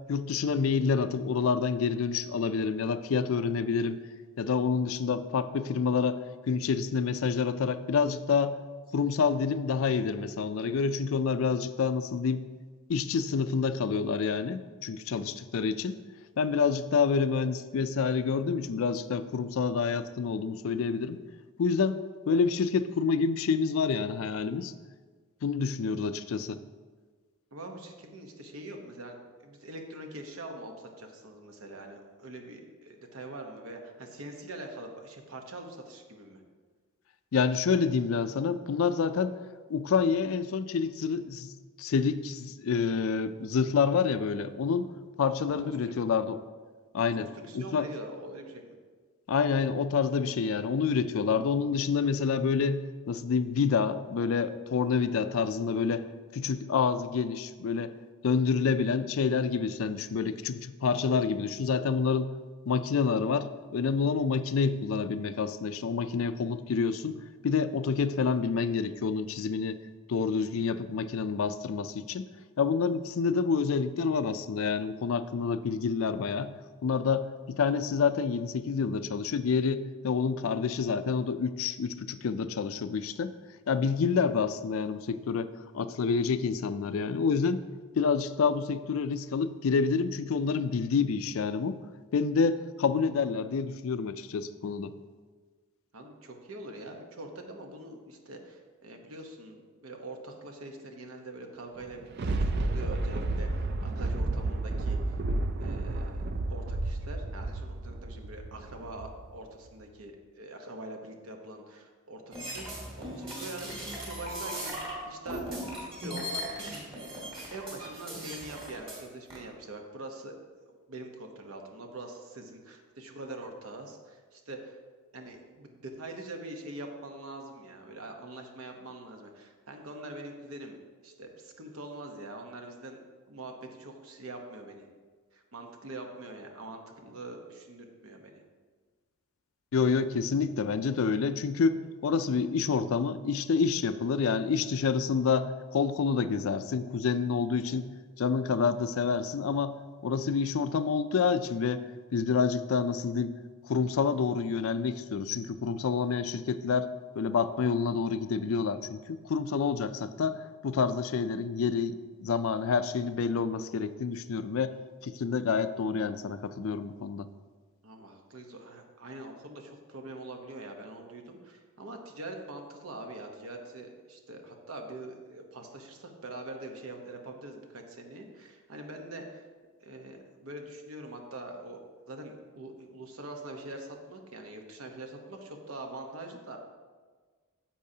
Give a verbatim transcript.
yurt dışına mailler atıp oralardan geri dönüş alabilirim ya da fiyat öğrenebilirim ya da onun dışında farklı firmalara gün içerisinde mesajlar atarak birazcık daha kurumsal dilim daha iyidir mesela onlara göre. Çünkü onlar birazcık daha nasıl diyeyim işçi sınıfında kalıyorlar yani. Çünkü çalıştıkları için. Ben birazcık daha böyle mühendislik vesaire gördüğüm için birazcık daha kurumsala daha yatkın olduğumu söyleyebilirim. Bu yüzden böyle bir şirket kurma gibi bir şeyimiz var yani hayalimiz. Bunu düşünüyoruz açıkçası. Ama bu şirketin işte şeyi yok mesela biz elektronik eşya mı satacaksınız mesela yani öyle bir detay var mı veya yani C N C ile alakalı şey parça alım satışı gibi mi? Yani şöyle diyeyim ben sana bunlar zaten Ukrayna'ya en son çelik zırh, çelik e, zırhlar var ya böyle onun parçalarını üretiyorlardı. Aynen. Ukra- Aynen aynen o tarzda bir şey yani. Onu üretiyorlardı. Onun dışında mesela böyle nasıl diyeyim vida, böyle tornavida tarzında böyle küçük ağzı geniş, böyle döndürülebilen şeyler gibi sen düşün. Böyle küçük küçük parçalar gibi düşün. Zaten bunların makineleri var. Önemli olan o makineyi kullanabilmek aslında. İşte o makineye komut giriyorsun. Bir de AutoCAD falan bilmen gerekiyor. Onun çizimini doğru düzgün yapıp makinenin bastırması için. Ya bunların ikisinde de bu özellikler var aslında yani. Bu konu hakkında da bilgililer bayağı. Bunlar da bir tanesi zaten yedi sekiz yıldır çalışıyor. Diğeri de onun kardeşi zaten. O da üç üç buçuk yıldır çalışıyor bu işte. Ya bilgililer de aslında yani bu sektöre atılabilecek insanlar yani. O yüzden birazcık daha bu sektöre risk alıp girebilirim. Çünkü onların bildiği bir iş yani bu. Beni de kabul ederler diye düşünüyorum açıkçası bu konuda. Abi çok iyi olur ya. Üç ortak ama bunu işte e, biliyorsun böyle ortaklaşa işler genelde böyle kavgayla oluyor. Özellikle arkadaş ortamındaki e, ortak işler. Yani çok ortak şimdi böyle akraba ortasındaki e, akrabayla birlikte yapılan ortak işler. Onun için böyle akrabayla işte tutuyor onlar. En başından yeni yap yani. Sözleşmeyi yap işte bak burası benim kontrol altımda, burası sizin. İşte şu kadar ortağız. İşte yani detaylıca bir şey yapman lazım ya. Böyle anlaşma yapman lazım. Kanka onlar benim kuzenim. İşte sıkıntı olmaz ya. Onlar bizden muhabbeti çok şey yapmıyor beni. Mantıklı yapmıyor ya. Mantıklı düşündürtmüyor beni. Yo yo kesinlikle bence de öyle. Çünkü orası bir iş ortamı. İşte iş yapılır. Yani iş dışarısında kol kolu da gezersin. Kuzenin olduğu için canın kadar da seversin ama orası bir iş ortamı olduğu için ve biz birazcık daha nasıl diyeyim kurumsala doğru yönelmek istiyoruz. Çünkü kurumsal olmayan şirketler böyle batma yoluna doğru gidebiliyorlar çünkü. Kurumsal olacaksak da bu tarzda şeylerin yeri, zamanı, her şeyin belli olması gerektiğini düşünüyorum ve fikrin de gayet doğru yani sana katılıyorum bu konuda. Ama haklıyız. Aynen o konuda çok problem olabiliyor ya ben onu duydum. Ama ticaret mantıklı abi ya. Ticareti işte hatta bir paslaşırsak beraber de bir şey yapabiliriz birkaç seneye. Hani ben de Ee, böyle düşünüyorum hatta o zaten u- uluslararası bir şeyler satmak yani yurt dışına bir şeyler satmak çok daha avantajlı da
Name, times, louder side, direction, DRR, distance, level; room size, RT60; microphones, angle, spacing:
voice 1, 0.1-4.0 4.4-6.2 6.5-8.5 8.9-12.4 12.9-16.0 16.4-21.2 21.6-22.0 22.3-24.7 25.4-26.6 37.3-39.4 39.7-41.5 41.8-44.9 45.2-46.4 46.9-47.9 49.3-52.8 53.1-56.1 56.3-57.9 58.2-62.3 62.7-67.2 67.4-69.8 70.1-72.3 72.6-76.5 76.8-83.3 83.7-87.6 88.0-91.8 92.1-94.9 139.7-147.9 148.2-149.7 150.0-151.8 152.1-153.3 153.7-156.9 157.2-164.7 165.0-167.3, left 5 dB, 65° left, 13 dB, 0.4 m, -28 dB
voice 2, 27.5-29.2 29.4-36.4 45.2-45.3 45.6-45.9 47.2-48.8 95.9-105.1 105.6-116.6 116.9-120.4 120.7-124.8 125.1-130.8 131.0-133.0 133.3-134.9 135.3-138.4 167.8-179.5 179.8-181.8 182.1-186.6, right 2 dB, 75° right, 3 dB, 1.0 m, -44 dB
Thunder, 101.8-109.3 109.8-109.9, right 2 dB, 50° right, 0.4 m, -31 dB
sound 1, 112.3-115.0 115.3-119.0 119.3-119.4, equal, 25° right, 2.2 m, -38 dB
10.0 x 7.3 x 2.8 m, 1.5 s
head